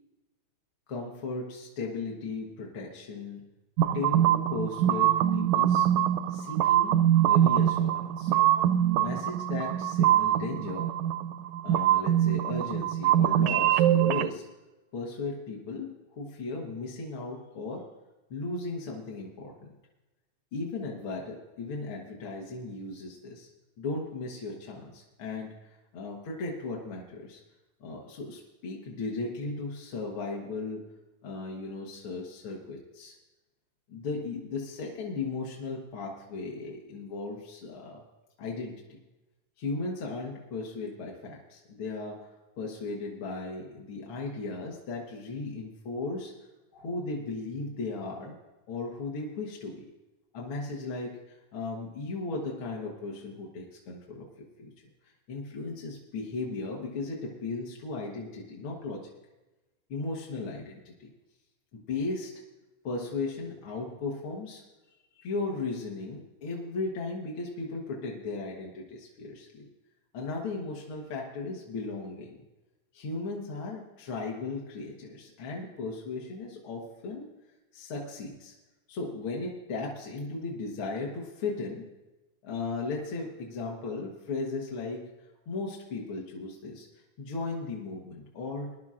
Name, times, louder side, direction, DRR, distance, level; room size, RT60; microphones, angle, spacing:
voice 1, 0.9-3.4 3.9-5.9 6.3-8.3 9.0-10.9 11.6-14.5 14.9-17.9 18.3-19.7 20.5-23.5 23.8-27.4 27.8-30.9 31.2-33.2 33.9-38.0 38.4-39.0 39.6-46.3 46.7-48.3 48.7-49.9 50.3-54.7 55.0-59.1 59.9-61.1 61.7-62.4 62.8-64.6 65.2-69.7 70.1-72.4 72.9-77.3 77.7-78.5 78.9-81.9 82.4-86.9 87.2-88.8, left 3 dB, 55° left, -2 dB, 1.7 m, -36 dB
sound 1, 3.8-14.3, right 11 dB, 80° right, 1.9 m, -24 dB
21.0 x 11.0 x 2.5 m, 1.1 s
omnidirectional pair, 3.3 m